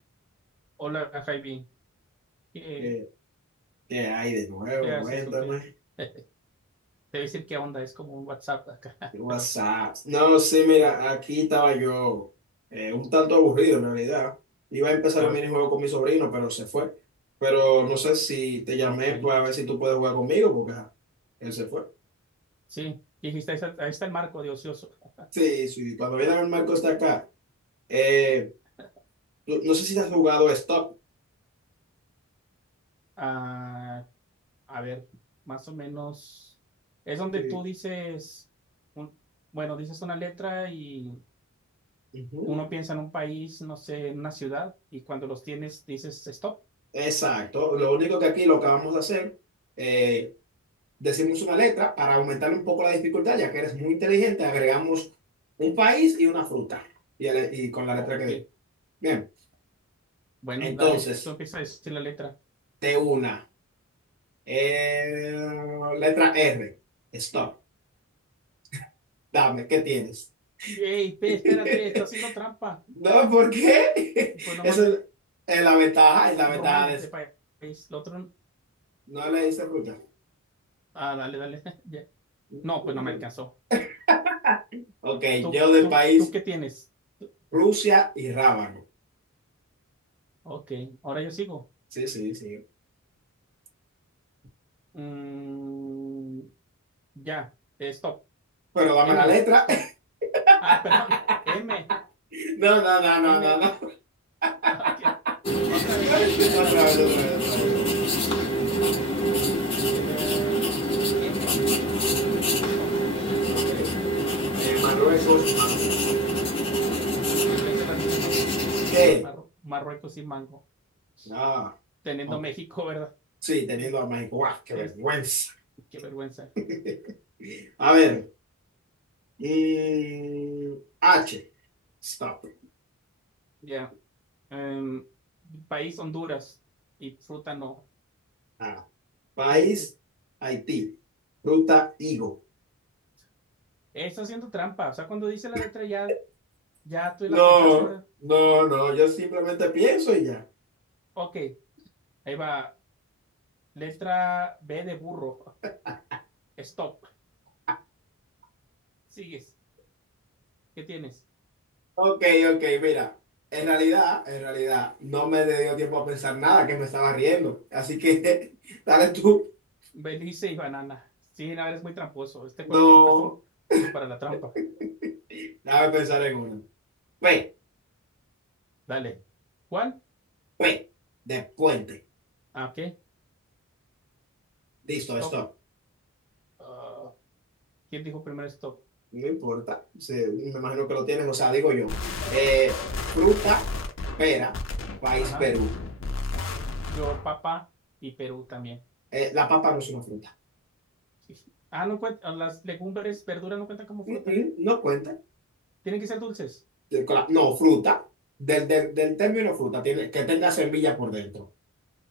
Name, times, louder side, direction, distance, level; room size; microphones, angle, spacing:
voice 1, 0.8-1.6 2.5-2.9 4.8-5.6 6.0-6.2 7.1-9.5 15.2-15.4 18.8-19.4 22.7-25.3 28.8-28.9 33.2-34.0 34.7-35.0 35.5-36.5 37.1-38.4 39.0-39.1 39.5-41.2 42.5-46.6 58.0-58.4 60.4-62.3 70.8-72.8 74.5-75.0 76.5-77.3 77.6-78.3 80.9-82.0 82.6-83.5 85.4-86.8 87.2-87.3 90.4-91.6 94.9-96.5 97.2-97.5 97.8-98.2 99.0-99.3 99.7-99.8 100.6-101.1 101.5-101.9 103.2-103.6 104.7-105.1 105.7-106.1 106.4-107.0 109.9-110.6 111.2-111.6 112.6-112.9 114.9-115.2 117.0-117.1 117.5-118.3 119.2-119.3 119.6-120.6 121.2-121.3 122.0-123.1 123.8-123.9 124.7-124.9 125.9-126.5 133.6-133.9 134.5-135.0 135.5-136.5 137.0-137.8 139.5-139.9 143.9-146.1 146.9-148.0 151.2-151.5 152.3-152.7 153.8-155.4 156.6-156.9 159.1-159.5 160.8-161.2 168.1-168.2 169.9-171.1 171.4-173.3 173.8-174.5 178.9-179.2 179.7-180.0 182.5-183.0 185.2-185.4 186.6-187.1 187.9-188.8 195.2-195.5 196.9-197.6 198.0-198.8 201.3-201.4 201.7-204.2 205.8-206.6, right 2 dB, 5° right, 0.4 m, -34 dB
voice 2, 3.9-5.7 9.1-12.3 12.7-14.3 14.7-16.9 17.4-20.8 21.4-21.9 25.3-27.2 27.9-28.5 29.5-30.9 37.4-37.6 42.1-42.5 46.9-49.3 49.8-50.3 51.0-55.1 55.6-56.8 57.2-58.4 59.0-59.2 60.6-61.2 62.8-63.4 64.5-66.7 67.1-67.5 68.7-68.8 69.3-70.1 70.6-70.8 71.4-72.3 73.0-75.0 75.5-77.0 79.1-80.0 82.5-82.6 83.1-83.2 83.7-86.2 87.5-88.8 92.0-92.6 98.7-99.9 100.2-101.6 102.3-103.8 104.4-105.4 105.7-107.9 113.5-113.9 114.6-115.9 118.9-119.3 121.3-121.7 122.3-122.4 123.4-125.5 126.6-127.1 127.4-128.3 129.4-131.4 132.0-132.4 138.6-138.8 139.4-139.8 140.4-140.9 141.4-142.3 145.5-145.7 147.3-147.9 148.2-150.4 155.8-156.0 162.0-163.1 163.5-169.4 172.7-173.3 173.7-174.0 174.6-176.6 177.2-177.5 180.6-180.8 181.3-182.0 184.9-185.4 189.1-191.9 192.3-192.8 193.1-193.7 194.2-194.6 195.0-195.7 199.1-200.2 204.1-205.1 206.9-208.0 208.4-211.4, right 1 dB, 45° right, 0.7 m, -22 dB
sound 1, 105.4-119.1, right 1 dB, 25° left, 0.7 m, -25 dB
sound 2, 191.9-197.3, left 3 dB, 60° left, 0.4 m, -32 dB
2.5 x 2.0 x 2.7 m
head